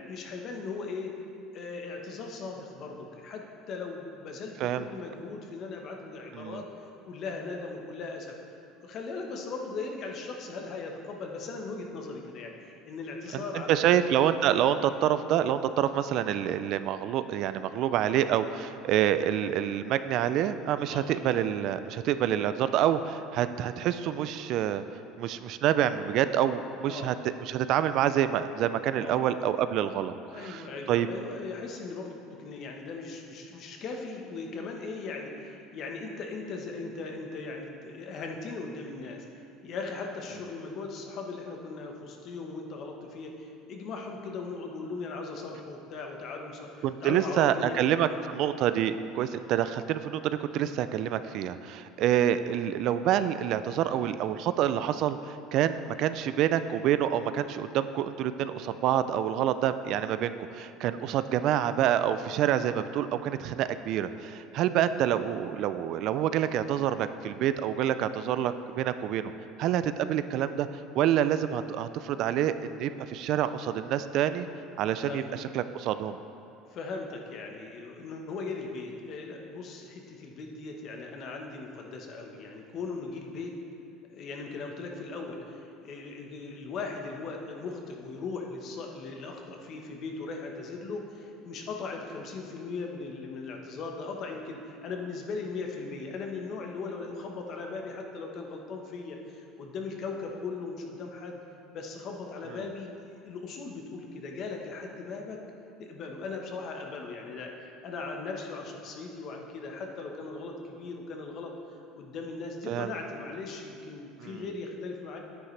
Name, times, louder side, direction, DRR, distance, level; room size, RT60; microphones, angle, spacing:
voice 1, 0.1-1.1 1.5-6.7 7.1-8.4 8.8-14.0 20.9-21.1 26.8-27.1 29.0-29.2 30.3-39.2 39.6-48.2 75.0-75.4 76.7-83.6 84.1-101.4 101.7-105.4 105.8-111.5 111.9-115.2, left 4 dB, 45° left, 2 dB, 1.1 m, -38 dB
voice 2, 13.3-24.8 25.2-27.1 27.4-31.1 46.8-69.3 69.6-70.7 70.9-74.5 74.8-76.2 112.7-112.9 114.2-114.4, right 10 dB, 55° right, 12 dB, 0.3 m, -27 dB
9.6 x 9.4 x 3.3 m, 2.6 s
cardioid pair, 140°, 0 cm